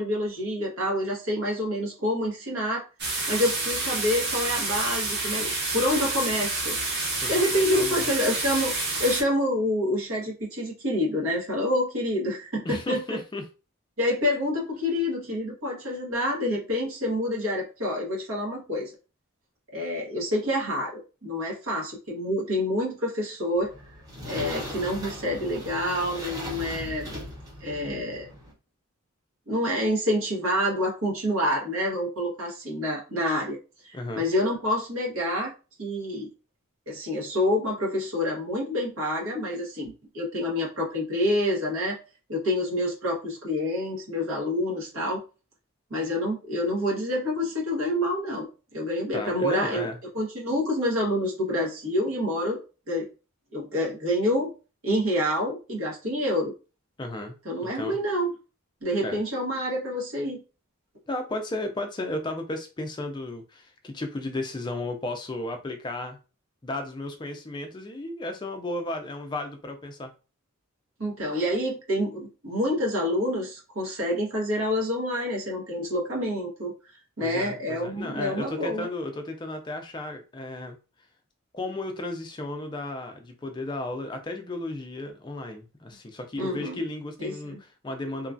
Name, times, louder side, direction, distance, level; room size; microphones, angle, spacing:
voice 1, 0.0-2.8 3.3-6.8 7.3-13.2 14.0-18.9 19.7-23.7 24.2-27.1 27.6-28.3 29.5-33.6 33.8-35.5 35.8-36.3 36.9-42.0 42.3-45.2 45.9-48.5 48.7-49.9 50.1-52.6 52.9-53.1 53.5-54.5 54.8-56.5 57.4-58.3 58.8-60.4 71.0-76.7 77.2-78.9 86.4-86.8 87.2-87.5, left 1 dB, 75° right, 1.1 m, -27 dB
sound 1, 3.0-9.2, right 3 dB, 50° right, 0.7 m, -29 dB
voice 2, 7.1-8.1 12.6-13.4 33.9-34.2 49.1-50.0 57.0-57.4 57.6-58.0 59.0-59.2 61.1-66.2 66.6-70.1 77.2-80.8 81.5-88.3, left 2 dB, 20° left, 0.3 m, -34 dB
sound 2, 23.6-28.5, equal, 15° right, 0.7 m, -38 dB
3.0 x 2.3 x 2.5 m
head